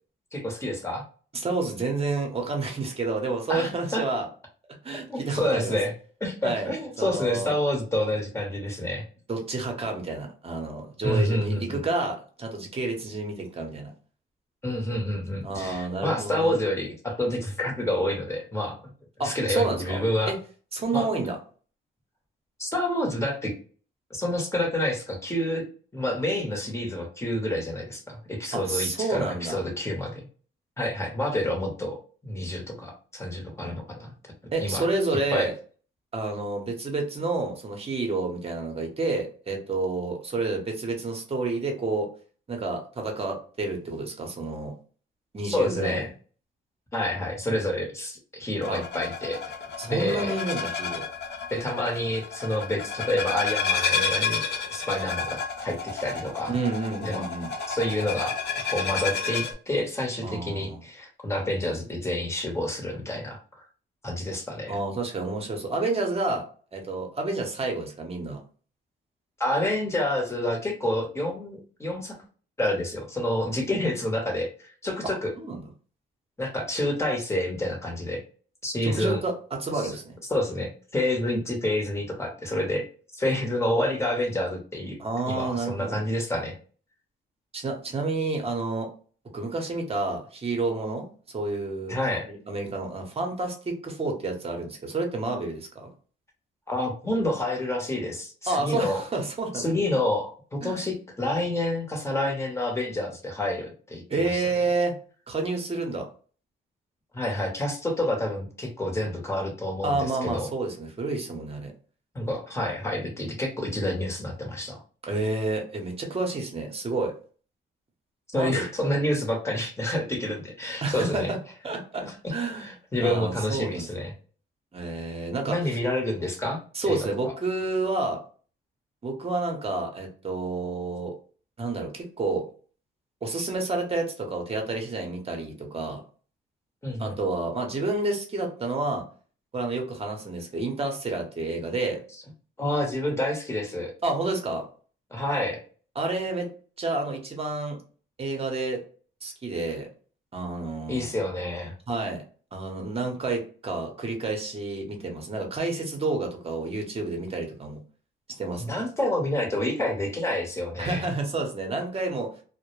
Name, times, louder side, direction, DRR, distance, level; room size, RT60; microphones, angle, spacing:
voice 1, 0.3-1.0 3.5-4.0 5.1-5.9 6.2-9.0 11.0-11.8 14.6-18.8 19.2-20.3 20.9-21.1 22.6-23.5 24.1-25.6 25.9-30.2 30.8-34.1 34.6-34.9 35.3-35.5 45.4-46.1 46.9-49.4 49.8-50.3 51.5-54.4 54.7-56.5 57.0-57.2 57.7-58.4 58.7-63.6 64.0-64.7 69.4-72.2 72.6-75.3 76.4-78.2 78.6-79.2 79.7-79.9 80.3-82.9 83.1-85.0 85.2-86.5 91.9-92.3 96.7-99.0 99.5-104.6 107.1-110.5 112.1-114.8 118.3-121.3 122.0-122.1 122.6-124.1 125.4-127.0 127.2-127.3 136.8-137.1 142.1-142.2 142.6-143.9 145.1-145.6 150.9-151.7 158.6-161.0, left 1 dB, 15° left, 1 dB, 0.9 m, -28 dB
voice 2, 1.3-4.3 4.8-5.8 6.4-6.7 7.0-7.5 9.3-13.9 15.4-16.6 19.2-20.4 20.7-21.4 28.5-29.6 34.5-35.5 36.1-42.1 42.5-44.7 45.3-46.0 48.7-48.8 49.8-51.0 56.5-57.5 60.2-60.8 64.7-66.4 66.7-68.4 75.4-75.6 78.8-79.3 79.6-80.2 85.0-86.0 87.5-88.9 89.3-91.1 91.3-92.0 92.3-95.9 98.5-99.7 100.6-100.8 104.1-104.9 105.3-106.1 109.8-111.7 115.0-117.1 118.3-118.6 120.8-121.4 121.6-122.7 123.0-123.9 124.7-125.5 126.7-128.2 129.0-131.1 131.6-132.4 133.2-136.0 137.0-139.0 139.5-142.0 144.0-144.6 145.9-146.5 146.8-147.8 148.2-148.8 149.2-149.9 150.3-151.1 151.9-152.2 152.5-157.8 158.4-158.8 160.8-162.3, right 3 dB, 30° right, 3 dB, 0.8 m, -29 dB
sound 1, 48.6-59.5, left 5 dB, 60° left, 0.7 m, -30 dB
2.1 x 2.1 x 3.0 m, 0.40 s
cardioid pair, 90°, 20 cm